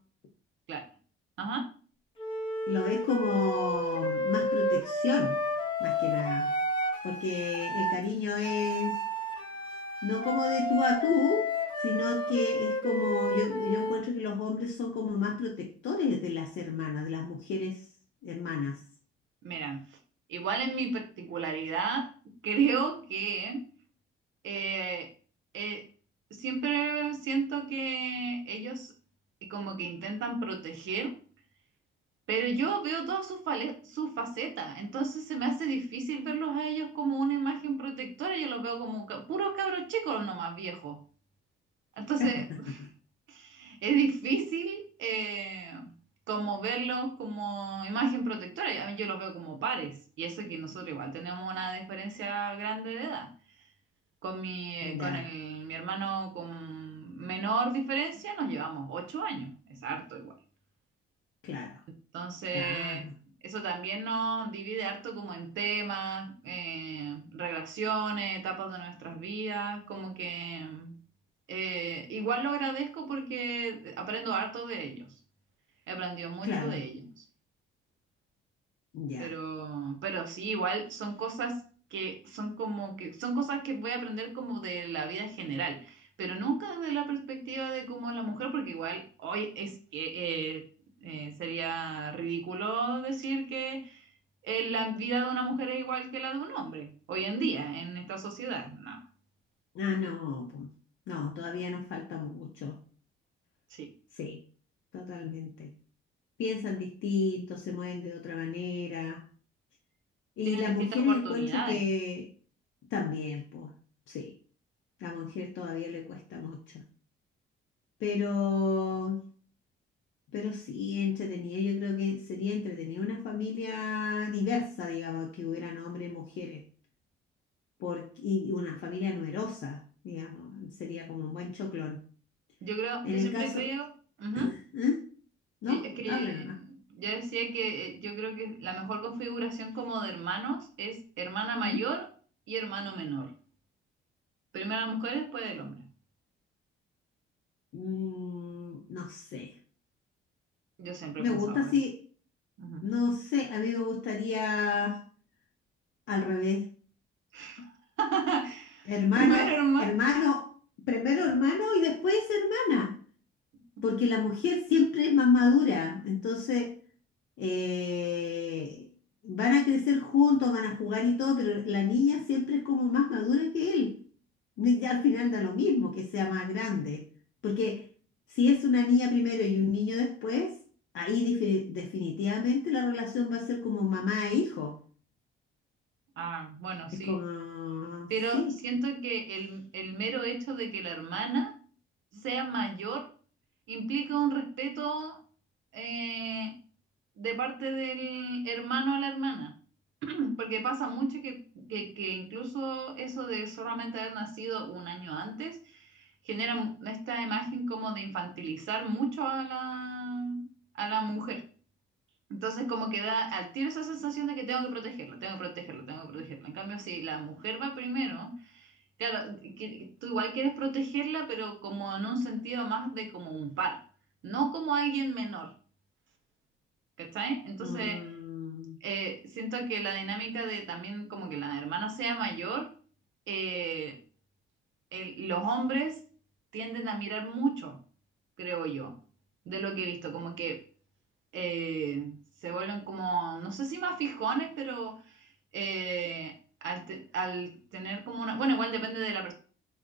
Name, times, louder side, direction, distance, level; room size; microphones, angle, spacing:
Wind instrument woodwind instrument, 2.2-8.0 8.4-14.1, equal, 25° left, 0.7 m, -31 dB
voice 1, 2.7-5.4 5.8-6.6 7.0-9.0 10.0-17.9 18.2-18.8 42.2-42.9 54.8-55.2 61.4-61.8 62.5-63.1 76.4-76.9 78.9-79.3 99.7-100.7 101.1-102.8 104.1-104.4 104.9-105.8 106.4-109.2 110.4-112.3 112.9-113.7 114.1-114.3 115.0-116.8 118.0-119.3 120.3-126.7 127.8-132.1 133.0-133.7 134.4-135.1 135.6-136.6 141.6-141.8 147.7-149.6 151.2-152.0 152.8-155.0 156.1-156.7 157.6-157.7 158.9-160.5 160.9-163.0 163.8-166.7 167.4-168.9 169.2-174.0 174.6-177.1 177.4-177.9 178.3-180.6 180.9-184.8 187.0-188.6 227.6-228.8, left 5 dB, 70° left, 0.5 m, -30 dB
voice 2, 19.4-19.8 20.3-22.1 22.4-23.6 24.4-25.1 25.5-25.8 26.3-28.9 29.4-31.1 32.3-41.0 42.0-42.9 43.3-45.9 46.3-53.3 54.2-60.3 62.1-63.0 63.4-71.0 71.5-75.1 75.9-77.2 79.2-81.6 81.9-90.6 91.0-94.1 94.4-99.0 103.7-103.9 110.4-111.8 132.6-133.9 134.2-134.5 135.7-142.1 142.5-143.3 144.5-145.8 150.8-151.7 152.6-152.8 157.3-157.6 158.0-159.9 163.5-163.6 186.2-187.2 188.1-191.6 192.1-193.1 193.7-195.2 195.7-196.5 197.2-199.5 200.0-210.4 210.7-211.4 212.3-218.7 219.0-223.8 224.2-225.5 227.0-228.1 228.8-232.7 233.3-234.0 234.9-236.0 236.5-237.8 238.4-239.0 239.5-240.6 241.3-242.2 242.4-246.3 246.6-249.3, right 5 dB, 70° right, 0.6 m, -33 dB
2.4 x 2.0 x 3.6 m
cardioid pair, 90°, 20 cm